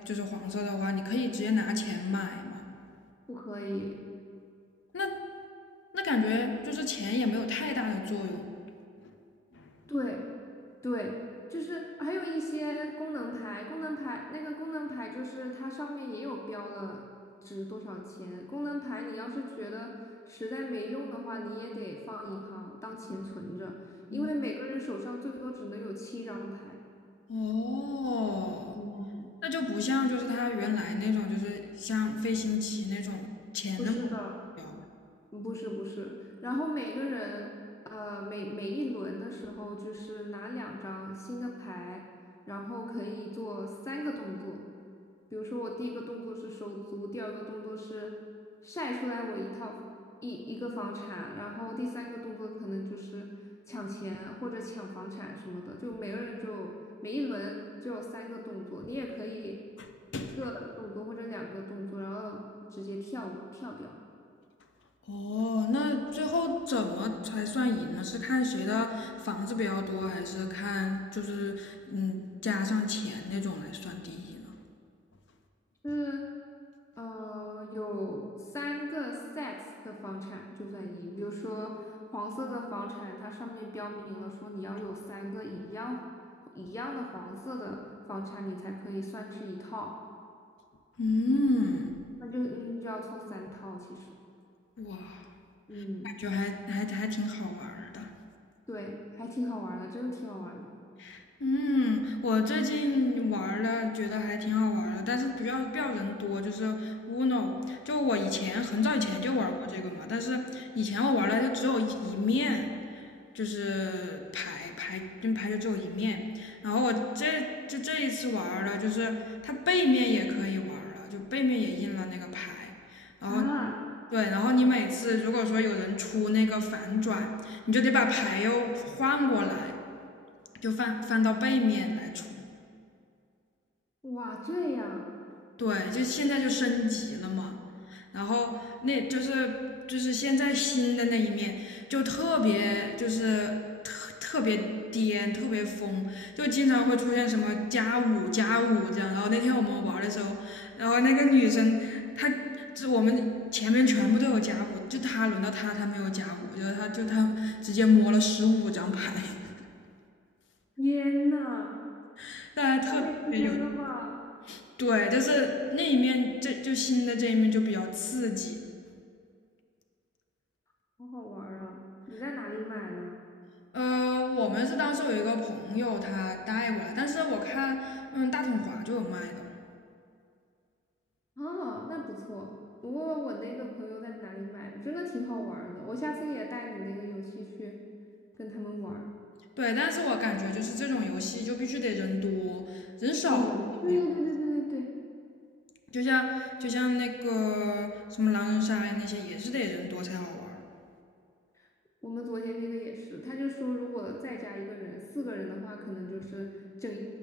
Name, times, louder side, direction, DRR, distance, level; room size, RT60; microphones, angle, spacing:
voice 1, 0.1-2.7 4.9-5.2 5.9-8.5 9.5-9.7 24.1-24.3 27.3-28.8 29.4-33.3 33.5-33.9 34.6-34.8 60.1-60.4 65.1-74.5 91.0-92.0 94.8-95.3 96.2-98.1 101.0-112.8 113.3-123.5 124.1-129.7 130.5-132.5 135.6-137.6 137.9-139.6 139.9-152.5 152.8-159.5 162.2-163.6 164.5-168.6 173.7-179.5 189.6-193.5 193.9-194.0 195.9-200.6, left 3 dB, 75° left, 6 dB, 0.5 m, -29 dB
voice 2, 3.3-4.0 9.9-10.2 10.8-11.2 11.5-17.0 17.4-19.9 20.3-23.8 24.1-26.8 28.7-29.3 33.8-34.3 35.3-36.2 36.4-37.5 37.9-42.0 42.5-44.6 45.3-48.1 48.6-49.8 50.2-53.3 53.7-56.7 57.0-59.6 60.2-62.4 62.7-64.0 75.8-76.2 77.0-78.3 78.5-86.0 86.5-87.8 88.1-90.0 92.2-94.1 95.7-96.1 98.7-100.7 109.4-109.6 123.3-123.8 134.0-135.1 160.8-161.8 162.9-164.2 171.0-173.1 181.4-182.5 182.8-187.8 188.4-189.1 193.3-194.9 202.0-207.0, left 1 dB, 15° left, 1 dB, 0.5 m, -36 dB
8.3 x 6.2 x 3.5 m, 2.3 s
head